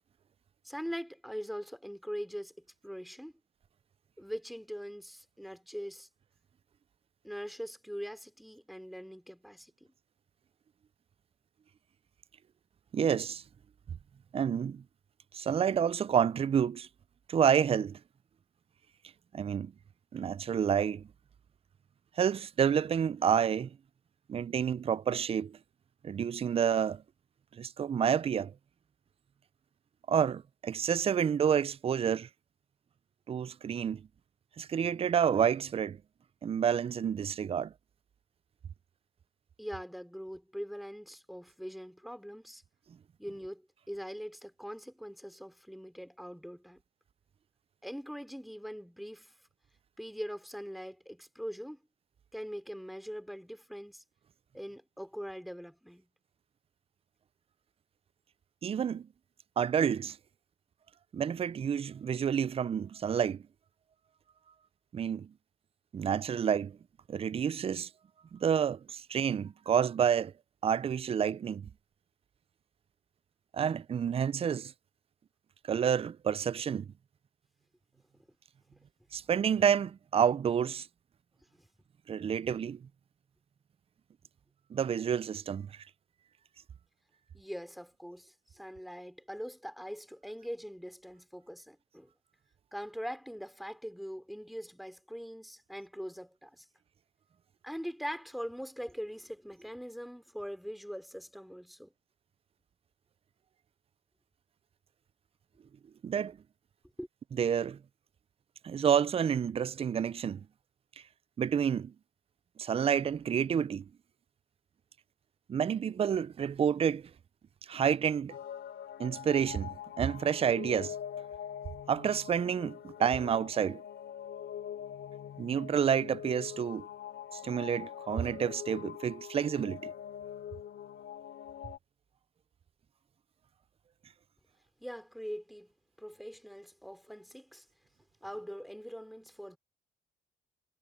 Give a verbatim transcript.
Sunlight is also encourages exploration, which in turns nurtures nourishes curiosity and learning capacity. Yes, and sunlight also contributes to eye health. I mean, natural light helps developing eye, maintaining proper shape, reducing the risk of myopia or excessive indoor exposure to screen has created a widespread imbalance in this regard. Yeah, the growth prevalence of vision problems in youth is highlights the consequences of limited outdoor time. Encouraging even brief period of sunlight exposure can make a measurable difference in ocular development. Even adults benefit us- visually from sunlight. I mean, natural light reduces the strain caused by artificial lighting and enhances color perception. Spending time outdoors relatively the visual system. Yes, of course. Sunlight allows the eyes to engage in distance focusing, counteracting the fatigue induced by screens and close up tasks. And it acts almost like a reset mechanism for a visual system, also. That there is also an interesting connection between sunlight and creativity. Many people reported heightened inspiration and fresh ideas after spending time outside. Neutral light appears to stimulate cognitive stabi- flex- flexibility. Yeah, creative professionals often seek outdoor environments for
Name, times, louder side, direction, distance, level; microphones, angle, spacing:
voice 1, 0.6-2.5 2.8-3.3 4.2-6.1 7.2-9.9 39.6-42.6 43.2-46.8 47.8-49.3 50.0-51.8 52.3-54.0 54.5-56.1 87.3-92.1 92.7-96.7 97.6-101.9 107.0-107.1 134.8-135.7 136.0-137.7 138.2-139.6, equal, ahead, 3.6 m, -42 dB
voice 2, 12.9-13.4 14.3-14.8 15.3-16.9 17.3-18.0 19.3-19.7 20.1-21.1 22.2-23.8 24.3-25.6 26.0-27.0 27.5-28.5 30.1-32.3 33.3-34.0 34.6-36.0 36.4-37.7 58.6-59.1 59.6-60.2 61.1-63.4 64.9-65.3 65.9-66.8 67.1-67.9 68.3-70.3 70.6-71.7 73.5-74.7 75.7-76.9 79.1-80.9 82.1-82.8 84.7-85.8 106.0-106.4 107.4-107.8 108.6-110.4 111.4-111.9 112.6-113.9 115.5-117.1 117.7-118.4 119.0-120.9 121.9-123.8 125.4-126.9 127.3-129.9, right 8 dB, 30° right, 0.4 m, -29 dB
sound 1, 118.3-131.8, left 9 dB, 70° left, 3.2 m, -44 dB
cardioid pair, 90°, 20 cm